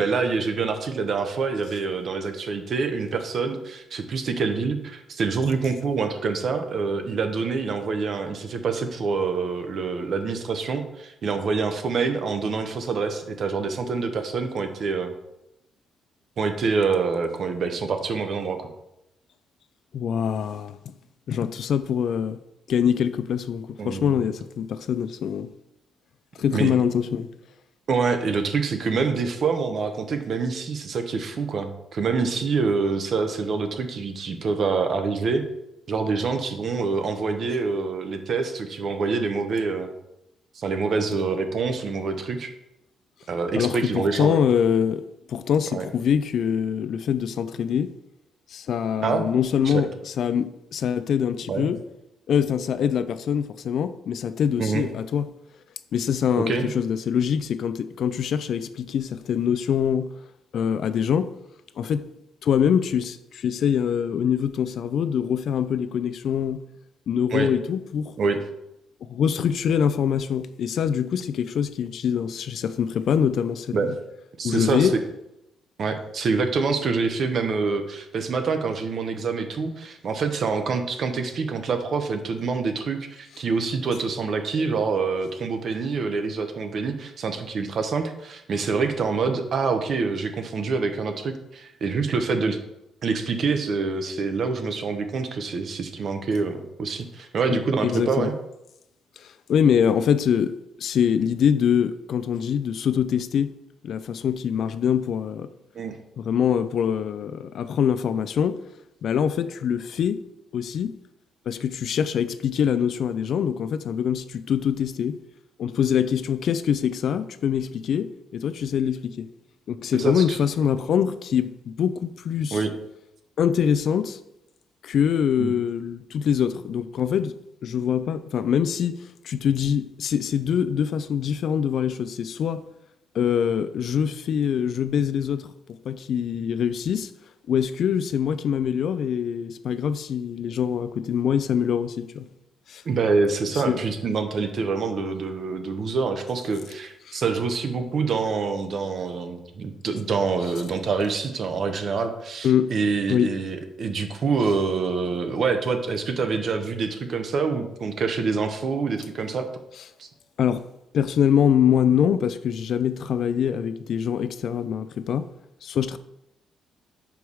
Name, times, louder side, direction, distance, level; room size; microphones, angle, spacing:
voice 1, 0.0-15.1 16.4-18.7 23.8-24.2 26.5-26.7 27.9-35.5 35.9-39.9 40.5-42.5 43.3-44.4 45.7-45.8 49.0-49.3 49.6-49.8 51.5-51.7 54.6-54.9 56.4-56.7 67.3-67.5 68.2-68.4 73.7-73.9 74.4-74.9 75.8-92.6 93.0-98.3 105.7-105.9 119.9-120.4 122.5-122.7 125.4-125.5 142.8-159.5 160.0-160.1, right 4 dB, 55° right, 0.9 m, -26 dB
voice 2, 19.9-20.8 21.3-22.4 22.7-25.5 26.4-27.3 43.6-47.9 48.5-49.9 50.2-51.8 52.3-55.3 55.9-60.1 60.5-61.3 61.8-62.1 62.4-66.6 67.1-68.1 69.1-73.8 74.4-75.0 97.5-98.3 99.2-103.5 103.8-105.5 106.2-108.6 109.0-110.2 110.5-110.9 111.5-115.2 115.6-119.3 119.7-122.6 123.4-124.2 124.8-127.4 127.6-132.6 133.1-135.5 135.8-137.1 137.5-142.3 142.7-142.8 143.5-143.8 147.1-147.2 152.4-152.7 153.1-153.3 160.4-160.6 160.9-165.3 165.6-166.0, left 8 dB, 65° left, 0.4 m, -24 dB
5.4 x 4.7 x 4.8 m
cardioid pair, 90°, 0 cm